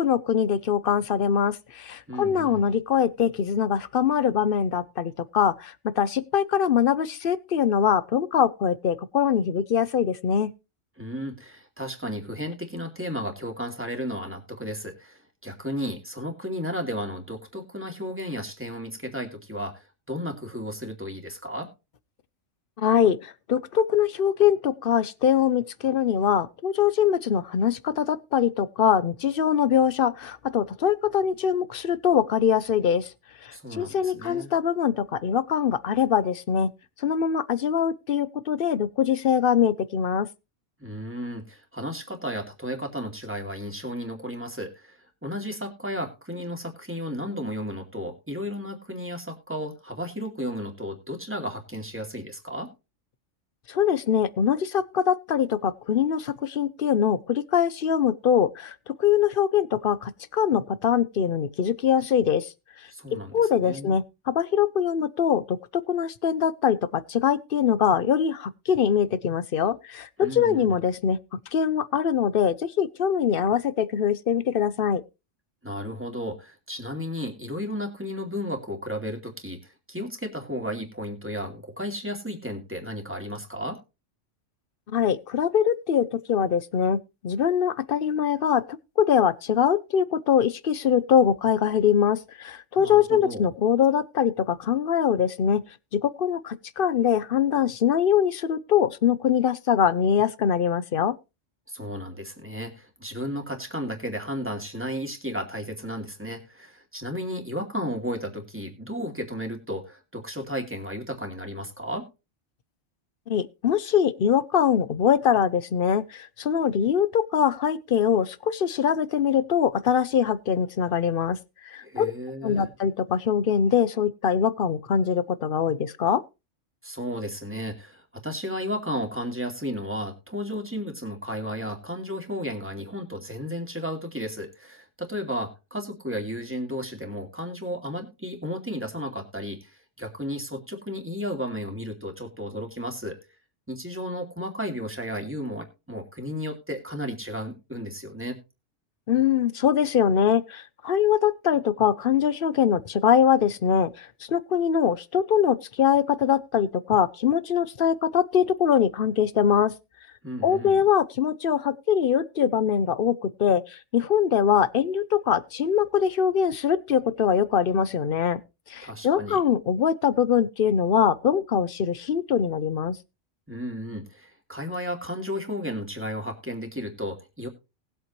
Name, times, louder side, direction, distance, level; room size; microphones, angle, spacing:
voice 1, 0.0-10.5 22.8-33.1 33.4-36.7 37.0-40.3 53.7-62.5 63.1-71.2 71.5-75.0 84.9-95.6 95.9-101.2 113.3-122.1 122.4-126.2 149.1-159.7 160.4-168.4 168.7-173.0, left 8 dB, 55° left, 0.8 m, -23 dB
voice 2, 2.1-2.7 11.0-21.7 33.5-34.5 40.8-52.7 62.9-63.3 63.6-63.9 70.2-70.7 75.6-83.8 92.8-93.5 101.7-112.1 121.8-122.7 126.8-143.2 143.7-148.4 160.2-160.8 168.8-169.4 173.5-177.5, equal, 10° right, 2.6 m, -33 dB
19.0 x 8.0 x 3.1 m
omnidirectional pair, 1.2 m